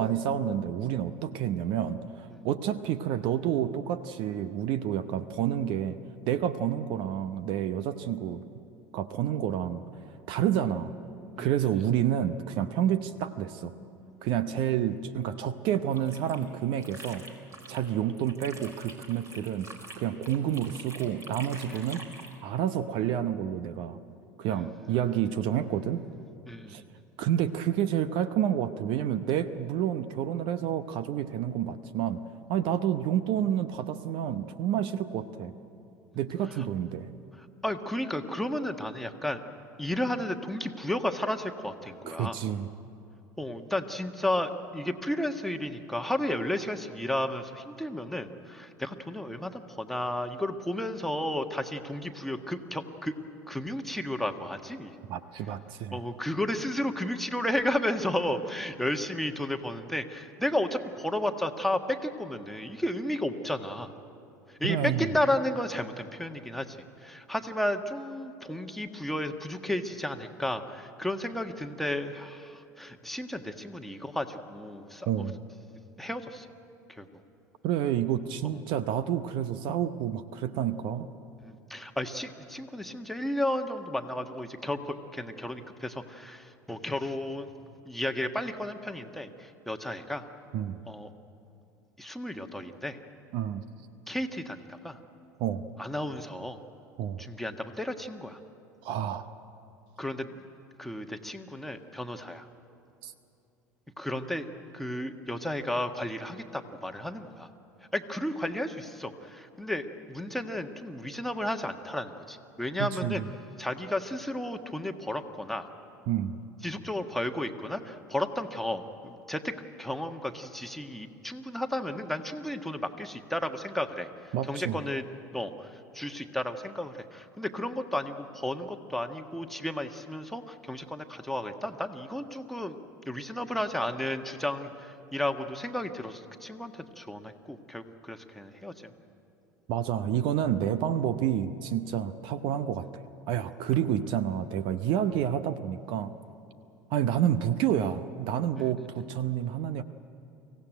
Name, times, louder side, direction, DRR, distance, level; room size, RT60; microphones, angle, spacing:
voice 1, 0.0-6.0 6.3-8.4 8.9-9.8 10.3-10.9 11.4-13.7 14.2-17.2 17.7-19.7 20.0-22.1 22.4-24.0 24.4-26.0 26.7-26.8 27.2-32.2 32.5-35.5 36.2-37.1 42.1-42.7 55.1-56.0 64.6-65.1 75.1-75.4 77.6-81.1 90.5-90.8 93.3-93.6 95.4-95.7 97.0-97.2 98.8-99.3 103.0-103.1 112.8-113.3 116.1-116.3 124.3-124.8 139.7-146.1 146.9-149.8, right 10 dB, 55° right, 13 dB, 0.8 m, -29 dB
Slime Movement, 15.7-17.9 18.2-22.4, right 2 dB, 30° right, 4.0 m, -46 dB
voice 2, 26.5-26.8 37.4-39.4 39.8-42.4 43.4-53.1 53.5-54.9 55.9-63.9 64.5-75.2 76.0-76.5 76.9-77.1 81.4-87.5 87.8-90.3 90.9-91.1 92.0-93.0 94.1-95.0 95.8-96.6 97.2-98.4 100.0-100.3 100.8-102.5 104.0-104.5 104.7-107.5 107.9-113.2 113.6-115.7 116.6-119.5 119.8-125.1 125.3-132.7 133.0-138.9 148.6-148.7, left 1 dB, ahead, 5 dB, 1.5 m, -33 dB
24.0 x 16.0 x 9.2 m, 2.7 s
hypercardioid pair, 70°, 10 cm